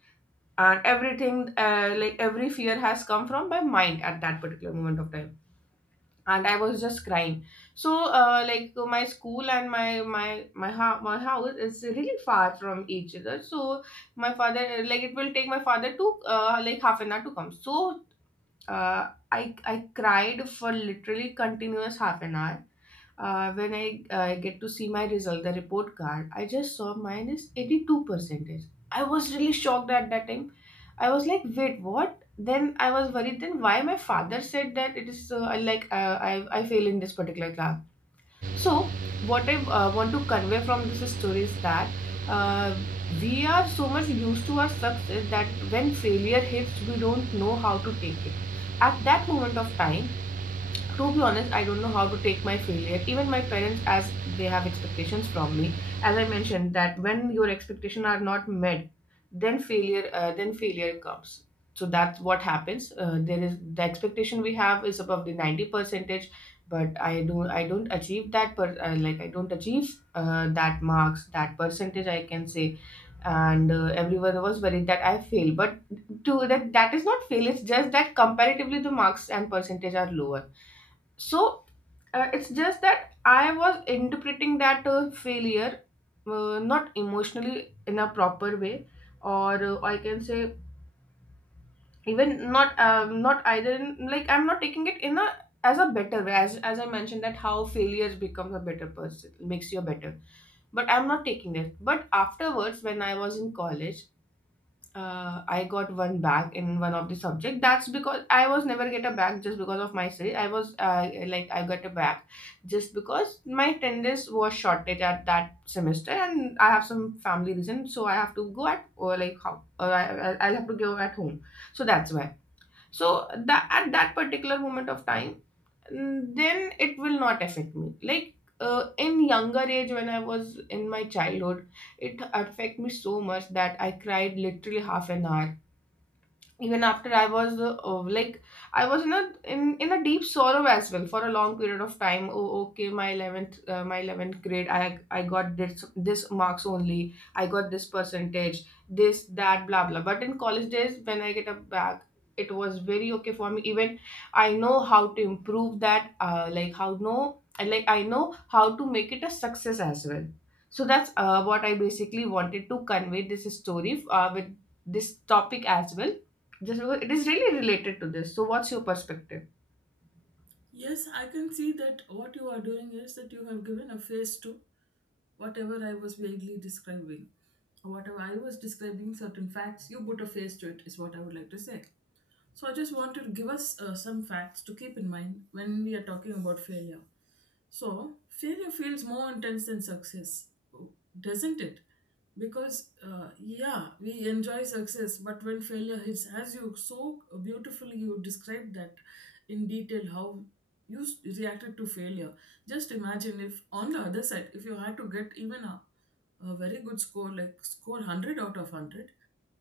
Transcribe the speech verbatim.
And everything, uh, like every fear has come from my mind at that particular moment of time, and I was just crying. So uh, like my school and my my my, ha- my house is really far from each other. So my father, like it will take my father to uh, like half an hour to come. So uh, I I cried for literally continuous half an hour. Uh, when I uh, get to see my result, the report card, I just saw mine is eighty-two percentage. I was really shocked at that time. I was like, wait, what? Then I was worried. Then why my father said that it is uh, I like uh, I I fail in this particular class. So, what I uh, want to convey from this story is that uh, we are so much used to our success that when failure hits, we don't know how to take it. At that moment of time, to be honest, I don't know how to take my failure. Even my parents, as they have expectations from me, as I mentioned, that when your expectations are not met, then failure uh, then failure comes. So that's what happens. Uh, there is the expectation we have is above the ninety percentage, but i do i don't achieve that per, uh, like I don't achieve uh, that marks, that percentage, I can say. And uh, everyone was worried that I fail, but to that that is not fail, it's just that comparatively the marks and percentage are lower. So uh, it's just that I was interpreting that uh, failure uh, not emotionally in a proper way, or uh, I can say even not um, not either in, like I'm not taking it in a as a better way, as as I mentioned that how failures becomes a better person, makes you a better. But I'm not taking it. But afterwards, when I was in college, uh, I got one back in one of the subject. That's because I was never get a back just because of my study. I was uh, like I got a back just because my attendance was shortage at that semester, and I have some family reason, so I have to go at or like how or I, I- I'll have to go at home. So that's why. So that at that particular moment of time, mm, then it will not affect me. Like uh, in younger age when I was in my childhood, it affect me so much that I cried literally half an hour. Even after I was uh, uh, like I was in a in, in a deep sorrow as well for a long period of time. Oh, okay, my eleventh uh, my eleventh grade, I I got this this marks only. I got this percentage, this that blah blah. But in college days, when I get a back, it was very okay for me. Even I know how to improve that. Uh, like how know I like I know how to make it a success as well. So that's uh, what I basically wanted to convey this story uh, with this topic as well, just because it is really related to this. So, what's your perspective? Yes, I can see that what you are doing is that you have given a face to whatever I was vaguely describing. Or whatever I was describing, certain facts, you put a face to it, is what I would like to say. So, I just want to give us uh, some facts to keep in mind when we are talking about failure. So, failure feels more intense than success, doesn't it? Because, uh, yeah, we enjoy success, but when failure hits, as you so beautifully you described that in detail, how you s- reacted to failure. Just imagine if on the other side, if you had to get even a, a very good score, like score one hundred out of one hundred,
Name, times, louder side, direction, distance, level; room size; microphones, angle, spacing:
voice 1, 0.6-5.3 6.3-18.0 18.7-22.6 23.2-28.6 28.9-30.5 31.0-37.8 38.6-38.9 39.2-50.1 51.0-58.8 59.3-61.4 61.8-80.4 81.2-81.6 82.1-85.8 86.3-88.8 89.2-90.5 92.1-95.4 95.6-100.1 100.7-104.0 104.9-122.3 122.9-125.3 125.9-128.2 128.6-135.5 136.6-148.6 148.9-152.0 152.4-157.3 157.6-160.3 160.7-164.5 164.9-166.2 166.6-169.4, equal, 5° left, 1.8 m, -27 dB
Mechanical fan, 38.4-56.5, right 4 dB, 45° right, 0.5 m, -33 dB
voice 2, 170.7-174.6 175.4-177.3 177.8-181.9 182.6-187.0 187.7-190.4 190.7-191.8 192.4-200.5 200.9-205.8 206.4-209.1, right 1 dB, 85° right, 2.0 m, -36 dB
7.3 x 6.7 x 3.4 m
head